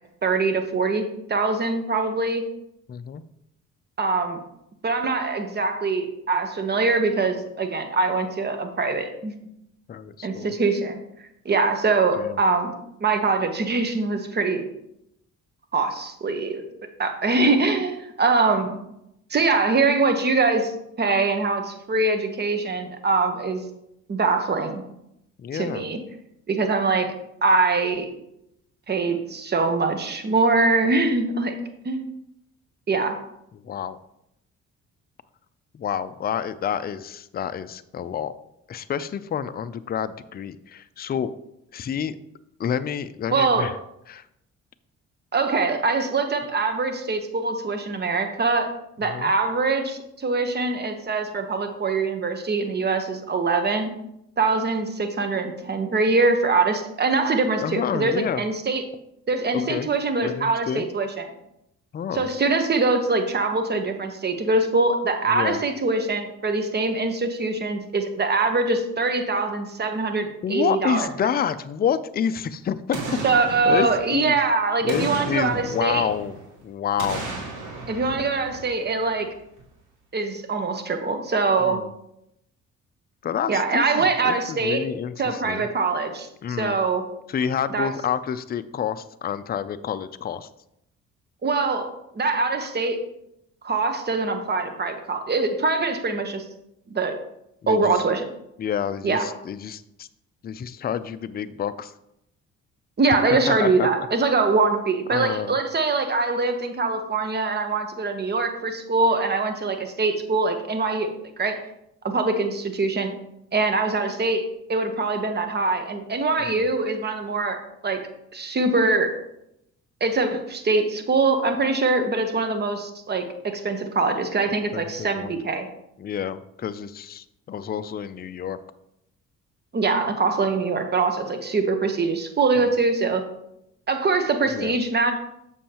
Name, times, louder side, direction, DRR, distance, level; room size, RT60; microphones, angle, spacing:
voice 1, 0.2-2.4 4.0-4.4 4.8-9.3 10.2-11.0 11.4-12.7 13.0-14.7 15.7-16.6 17.0-18.8 19.3-20.7 21.0-23.6 24.1-24.8 25.5-26.0 26.5-27.1 27.4-28.1 28.9-31.6 31.8-32.1 32.9-33.2 43.3-43.7 45.3-48.7 49.0-53.9 54.4-58.8 59.3-61.1 62.1-71.1 73.2-76.1 77.9-79.3 80.1-81.8 83.5-84.9 85.2-86.3 86.6-87.1 87.7-87.9 91.4-93.0 93.6-96.4 96.9-97.2 97.7-98.2 99.0-99.2 103.0-111.6 112.0-113.1 113.5-114.4 114.7-118.0 118.3-119.2 120.0-125.7 129.7-133.2 133.9-135.1, right 3 dB, 35° right, 6 dB, 1.1 m, -23 dB
voice 2, 2.9-3.2 9.9-10.5 12.2-12.4 25.4-25.8 33.5-34.0 35.7-38.3 38.7-41.3 41.7-42.2 42.6-43.8 44.1-44.3 49.0-49.3 57.6-58.4 59.5-59.9 60.2-60.9 61.9-62.3 65.3-65.6 70.4-74.4 74.8-76.4 76.6-77.3 81.6-81.9 83.2-85.7 86.4-86.8 87.3-90.5 97.6-98.0 98.6-100.1 100.4-101.9 103.1-103.9 105.1-105.6 116.4-116.7 124.7-125.4 126.0-128.6 132.6-132.8 134.5-134.8, left 8 dB, 30° left, 12 dB, 0.4 m, -29 dB
Boom, 72.9-74.4 74.9-76.5 77.0-79.2 79.6-79.7, right 3 dB, 85° right, 2.0 m, -34 dB
7.2 x 6.3 x 2.9 m, 0.81 s
cardioid pair, 90°, 30 cm